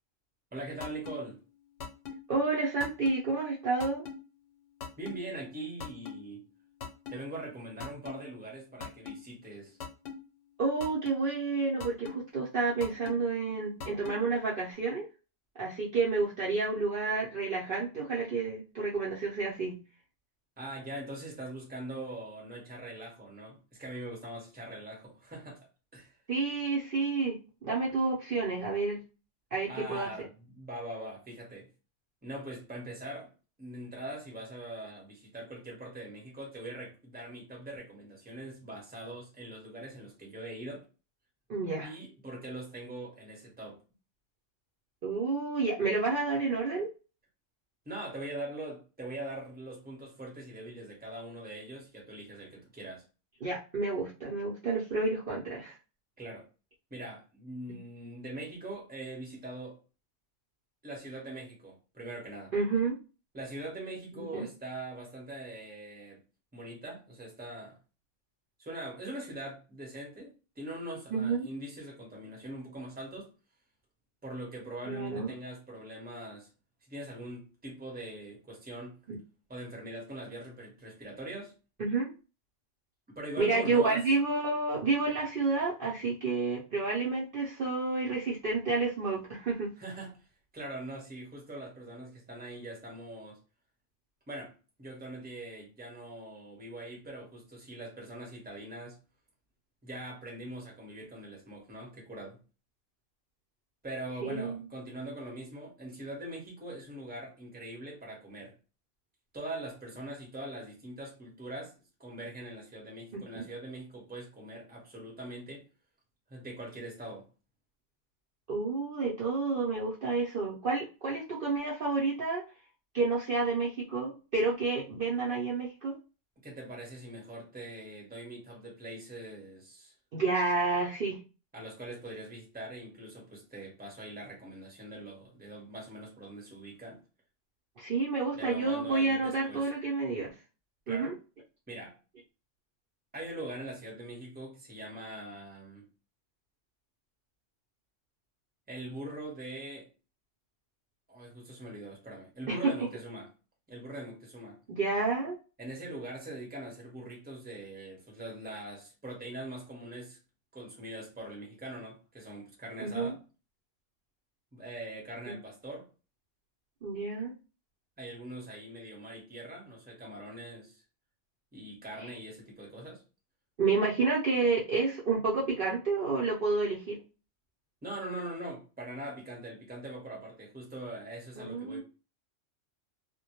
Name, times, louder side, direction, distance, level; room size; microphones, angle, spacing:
voice 1, 0.5-1.4 5.0-6.4 7.1-9.8 20.6-25.6 25.9-26.1 29.7-31.7 32.2-33.3 33.6-40.8 41.8-43.8 47.9-53.0 56.2-56.4 56.9-59.8 60.8-62.5 63.3-66.2 66.5-67.8 68.6-73.3 74.2-76.5 76.9-79.0 79.5-81.5 83.1-84.0 89.8-90.2 90.5-93.4 94.3-94.5 94.8-99.0 99.8-102.4 103.8-108.5 109.3-111.7 112.0-115.6 116.3-117.3 126.4-129.9 131.5-137.0 138.4-139.7 140.9-141.1 141.7-142.0 143.1-145.9 148.7-149.9 151.1-153.3 153.7-154.6 155.6-160.2 160.5-163.2 164.5-165.9 168.0-170.8 171.5-173.0 177.8-181.8, right 1 dB, 10° right, 0.7 m, -42 dB
sound 1, 0.8-1.1 1.8-2.2 2.8-3.1 3.8-4.2 4.8-5.2 5.8-6.2 6.8-7.1 7.8-8.2 8.8-9.1 9.8-10.2 10.8-11.2 11.8-12.2 12.8-13.1 13.8-14.2, left 6 dB, 90° left, 1.0 m, -39 dB
voice 2, 2.3-4.1 10.6-15.0 15.6-19.8 26.3-29.0 29.5-30.1 41.5-41.9 45.0-46.9 53.4-55.8 62.5-63.0 64.1-64.5 71.1-71.5 74.9-75.3 79.1-79.2 81.8-82.1 83.4-89.7 104.2-104.7 113.1-113.4 118.5-122.4 122.9-125.9 130.1-131.2 137.8-140.3 140.9-141.1 152.5-152.7 154.7-155.4 162.8-163.1 165.3-165.4 166.8-167.3 172.0-172.1 173.6-177.0 181.4-181.8, right 3 dB, 55° right, 0.7 m, -30 dB
2.1 x 2.1 x 2.8 m
omnidirectional pair, 1.3 m